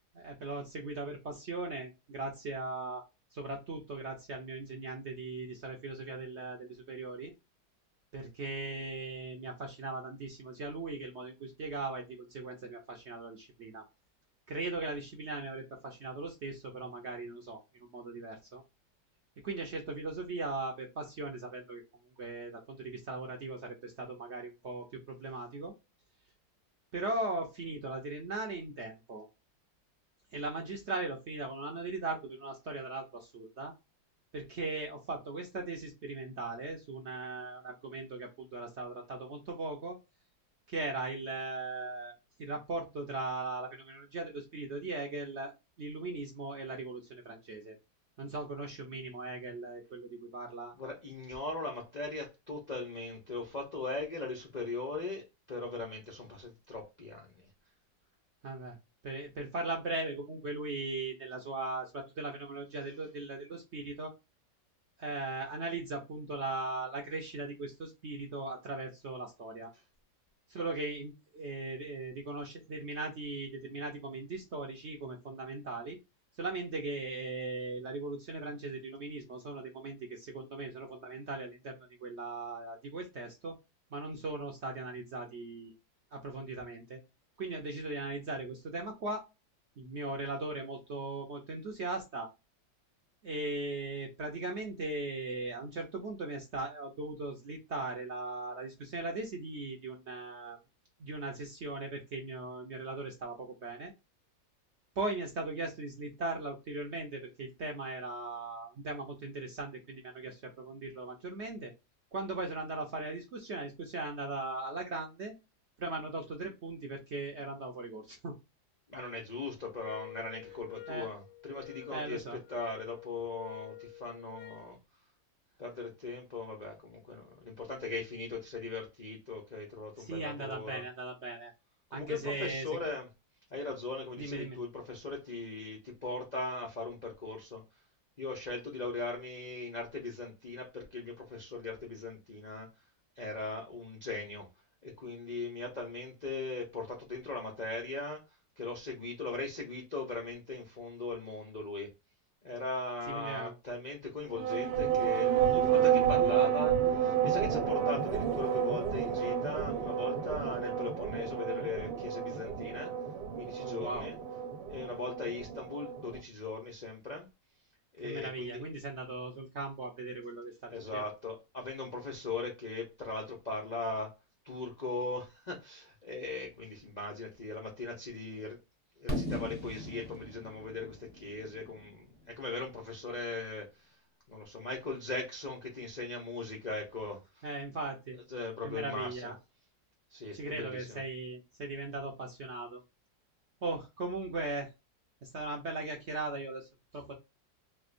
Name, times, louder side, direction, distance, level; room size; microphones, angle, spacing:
voice 1, 0.1-3.0 3.3-7.3 8.1-13.9 14.5-18.6 19.4-21.8 22.2-25.7 26.9-29.3 30.3-33.7 34.3-40.0 40.7-42.1 42.4-47.8 48.2-50.7 58.4-58.8 59.0-64.1 65.0-69.7 70.5-76.0 76.4-83.5 83.9-85.7 86.1-87.0 87.4-89.2 89.8-92.3 93.2-100.6 101.0-103.9 105.0-111.7 112.1-115.3 115.8-118.4 120.9-121.1 121.9-122.4 130.0-131.5 131.9-132.9 134.2-134.6 153.1-153.5 163.6-164.1 168.0-171.1 187.4-188.2 188.6-189.3 190.3-192.8 193.6-194.7 195.2-197.1, right 2 dB, 60° right, 0.7 m, -39 dB
voice 2, 50.8-57.5 118.9-124.8 125.6-130.8 131.9-133.1 133.5-137.6 138.2-142.7 143.2-144.5 144.8-148.2 148.6-151.9 152.4-162.9 163.4-164.2 164.7-167.3 167.9-168.6 170.7-174.1 174.4-178.6 179.0-183.9 184.3-187.5 188.3-189.3 190.1-191.0, left 3 dB, 90° left, 0.3 m, -39 dB
sound 1, 119.8-124.7, left 15 dB, 70° left, 1.0 m, -48 dB
sound 2, 154.3-166.2, right 9 dB, 75° right, 1.2 m, -30 dB
Fireworks, 179.1-182.9, left 1 dB, 10° left, 0.4 m, -39 dB
3.4 x 3.3 x 2.5 m
omnidirectional pair, 2.0 m